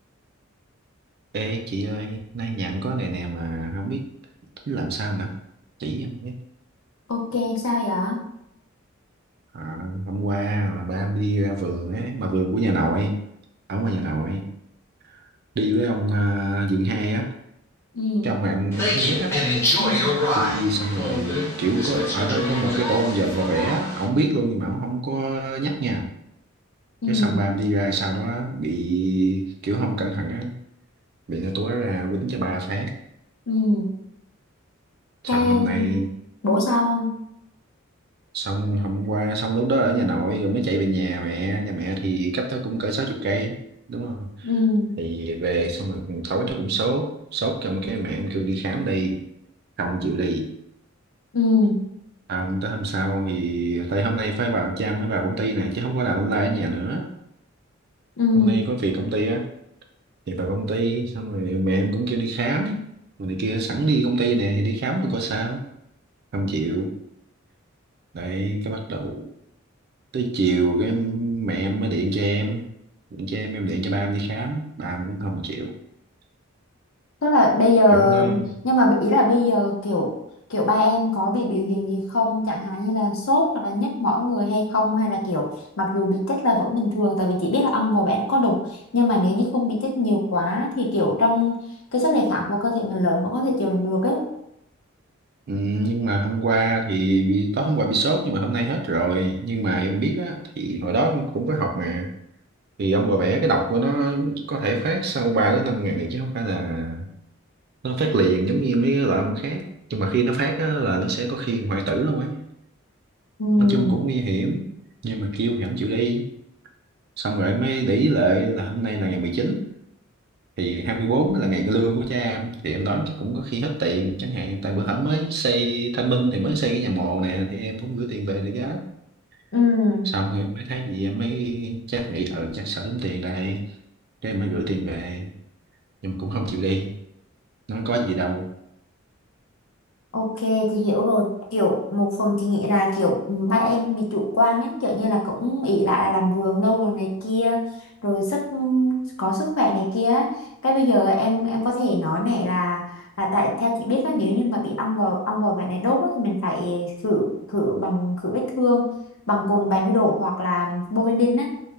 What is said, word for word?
Ê chị ơi, nay nhận có này nè mà không biết tính làm sao nè, chỉ em biết. Ok, sao vậy? À, hôm qua là ba em đi ra vườn ấy, mà vườn của nhà nội, ở ngoài nhà nội, đi với ông uh, Dượng Hai á, Ừ. trong bạn biết đi xong rồi kiểu có ở đây có một cái con vật vò vẽ, không biết luôn nhưng mà ông không có nhắc nha. Ừ. Cái xong ba em đi ra sau đó bị kiểu không cẩn thận á, bị nó túa ra quýnh cho ba phát. Ừ. Xong hôm Cái nay bữa sau. xong hôm qua xong lúc đó ở nhà nội rồi mới chạy về nhà mẹ nhà mẹ thì cách đó cũng cỡ sáu chục cây đúng không. Ừ. Thì về xong rồi tối đó cũng sốt sốt trong cái mẹ em kêu đi khám đi, không chịu đi. Ừ. À, tới hôm sau thì tại hôm nay phải vào cha mới vào công ty này chứ không có làm online ở nhà nữa. Ừ. Hôm nay có việc công ty á thì vào công ty xong rồi mẹ em cũng kêu đi khám rồi này kia, sẵn đi công ty này thì đi khám rồi có sao, không chịu. Đấy cái bắt đầu tới chiều cái mẹ em mới điện cho em điện cho em em điện cho ba em đi khám, ba em cũng không chịu. Tức là bây giờ, Em nói nhưng mà ý là bây giờ kiểu kiểu ba em có bị biểu hiện gì không? Chẳng hạn như là sốt hoặc là nhức mỏi người hay không? Hay là kiểu mặc dù bị chất là vẫn bình thường, tại vì chị biết là âm hộ bạn có đục, nhưng mà nếu như không bị chất nhiều quá thì kiểu trong cái sức đề kháng của cơ thể người lớn vẫn có thể chịu được ấy. ừ, nhưng mà hôm qua thì bị tối hôm qua bị sốt nhưng mà hôm nay hết rồi, nhưng mà em biết á thì hồi đó cũng có học mà, thì ông bà vẽ cái độc của nó có thể phát sau ba đến năm ngày chứ không phải là nó phát liền giống như mấy cái loại ông khác, nhưng mà khi nó phát á, là nó sẽ có khi hoại tử luôn ấy, Ừ. nói chung cũng nguy hiểm, nhưng mà kêu thì không chịu đi. Xong rồi em mới để ý lại là hôm nay là ngày mười chín, thì hai mươi bốn là ngày lương của cha em, thì em đoán chắc cũng có khi hết tiền chẳng hạn, tại bữa hổm mới xây Thanh Minh thì mới xây cái nhà mồ này thì em cũng gửi tiền về để giá. Ừ. Xong rồi em mới thấy gì em mới chắc nghĩ thử chắc sợ lắm tiền đây, cái em mới gửi tiền về nhưng mà cũng không chịu đi, nó có gì đâu. Ok, chị hiểu rồi. Kiểu một phần chị nghĩ là kiểu ba em bị chủ quan ấy, kiểu như là cũng ỷ lại làm vườn lâu rồi này kia, rồi sức có sức khỏe này kia á. Cái bây giờ em em có thể nói mẹ là là tại theo chị biết là nếu như mà bị ong vào ong vào mẹ này đốt á, thì mình phải khử khử bằng khử vết thương bằng cồn bảy mươi độ hoặc là Bovidin á.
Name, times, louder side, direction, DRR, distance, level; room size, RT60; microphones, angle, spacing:
voice 1, 1.3-4.0 4.7-5.3 5.8-6.4 9.5-13.2 13.7-14.4 15.6-17.3 18.2-19.4 20.3-26.1 27.1-30.5 31.3-32.9 35.2-36.1 38.3-43.6 43.9-44.5 45.0-49.2 49.8-50.5 52.3-57.1 58.4-59.5 60.3-62.8 63.2-65.6 66.3-66.9 68.1-69.3 70.1-72.6 73.1-75.7 77.9-78.5 95.5-102.1 102.8-107.1 107.8-109.6 109.9-112.4 113.6-114.6 115.0-116.3 117.2-119.6 120.6-128.8 130.1-133.6 134.2-135.3 136.0-136.9 137.7-138.4, right 2 dB, 50° right, 4 dB, 0.4 m, -24 dB
voice 2, 7.1-8.2 17.9-18.4 19.8-20.1 27.0-27.4 33.5-34.0 35.3-35.9 36.4-37.1 44.4-45.0 51.3-51.8 58.2-58.6 77.2-80.2 80.5-85.5 85.8-88.6 88.9-91.6 91.9-94.2 113.4-114.1 129.5-130.1 140.1-147.7 148.0-150.4 150.6-158.9 159.3-161.5, left 1 dB, 85° left, -1 dB, 0.6 m, -22 dB
sound 1, 18.7-24.0, left 1 dB, 10° left, 0.5 m, -25 dB
2.2 x 2.1 x 3.0 m, 0.77 s
head